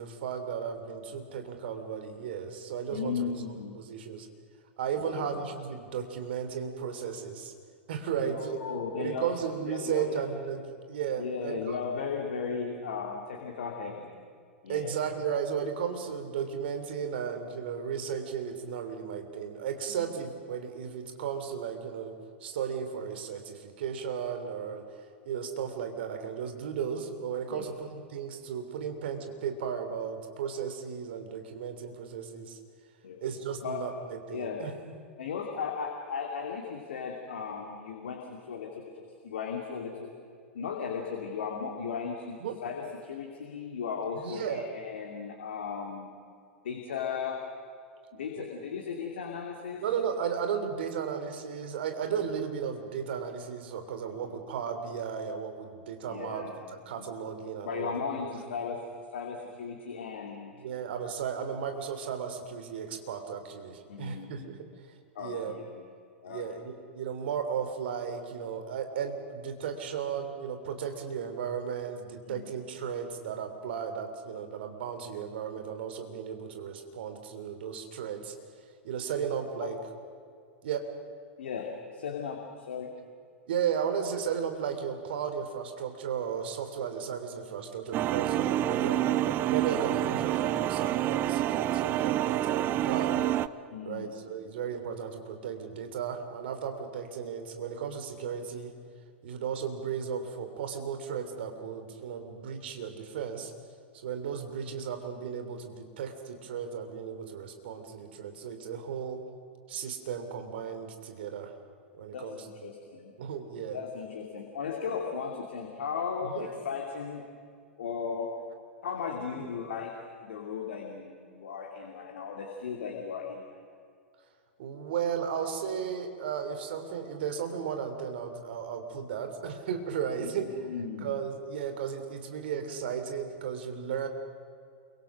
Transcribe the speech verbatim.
the fact that I've been too technical over the years, so I just want to resolve those issues. I even have issues with documenting processes, right? So when it comes to research and like, yeah, yeah, like, you are very, very uh, technical heavy. Yeah. Exactly right. So when it comes to documenting and you know researching, it's not really my thing. Except if when it, if it comes to like you know studying for a certification or you know stuff like that, I can just do those. But when it comes to putting things to putting pen to paper about processes and documenting processes, it's just uh, not my thing. Yeah. And you also, I, I, I like you said um, you went into a little bit, you are into a little, not a little bit, you are more, you are into cybersecurity, you are also yeah. in um, data, data, did you say data analysis? No, no, no, I, I don't do data analysis. I, I do a little bit of data analysis because I work with Power B I, I work with data yeah. map, data cataloging. But you are more into cyber, cybersecurity and... Yeah, I'm a, I'm a Microsoft cybersecurity expert actually. Mm-hmm. yeah, yeah, you know, more of like, you know, and detection, you know, protecting your environment, detecting threats that apply, that, you know, that are bound to your environment, and also being able to respond to those threats, you know, setting up like, yeah. Yeah, setting up, sorry. Yeah, I want to say setting up like your cloud infrastructure or software as a service infrastructure. Right, so it's very important to protect the data, and after protecting it, when it comes to security, you should also brace up for possible threats that could, you know, breach your defense. So when those breaches happen, being able to detect the threat and being able to respond to the threat. So it's a whole system combined together when it That's comes to yeah. That's interesting. On a scale of one to ten, how exciting or how much do you like the role that you, you are in right now, or the field that you are in? Well, I'll say uh, if something, if there's something more than ten, I'll, I'll, I'll put that, right? Because yeah, because it, it's really exciting because you learn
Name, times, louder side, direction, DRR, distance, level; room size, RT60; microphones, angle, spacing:
voice 1, 0.0-3.3 3.7-4.3 4.8-7.5 7.9-8.5 9.0-10.6 10.9-11.7 14.7-24.8 25.2-32.6 33.2-34.7 42.4-42.6 44.2-44.7 48.4-48.5 49.8-56.4 56.7-58.3 60.6-64.6 65.2-65.5 66.3-78.3 78.8-79.8 80.6-80.9 83.5-93.2 93.8-98.7 99.2-103.5 103.9-109.2 109.7-111.5 111.9-112.7 113.2-113.8 116.2-116.5 124.6-130.5 131.0-134.1, right 7 dB, 55° right, 6 dB, 3.3 m, -35 dB
voice 2, 2.9-3.8 5.0-5.4 8.2-9.3 9.6-10.3 11.2-14.1 14.6-14.9 19.9-20.0 27.5-27.7 33.0-33.2 33.6-33.8 34.3-34.6 35.2-40.1 40.5-46.1 46.6-47.4 48.1-49.8 54.3-54.4 56.1-56.5 57.0-57.1 57.6-58.8 59.1-60.6 63.9-64.5 65.1-65.8 66.2-66.4 72.2-72.4 79.6-79.7 81.4-82.9 93.7-94.2 112.1-113.1 113.7-117.2 117.8-118.3 118.8-119.9 120.2-123.5 130.2-131.2, left 6 dB, 65° left, 1 dB, 2.8 m, -36 dB
sound 1, 87.9-93.5, right 13 dB, 30° right, 0.7 m, -28 dB
29.0 x 23.5 x 6.3 m, 2.2 s
figure-of-eight pair, 100°, 7 cm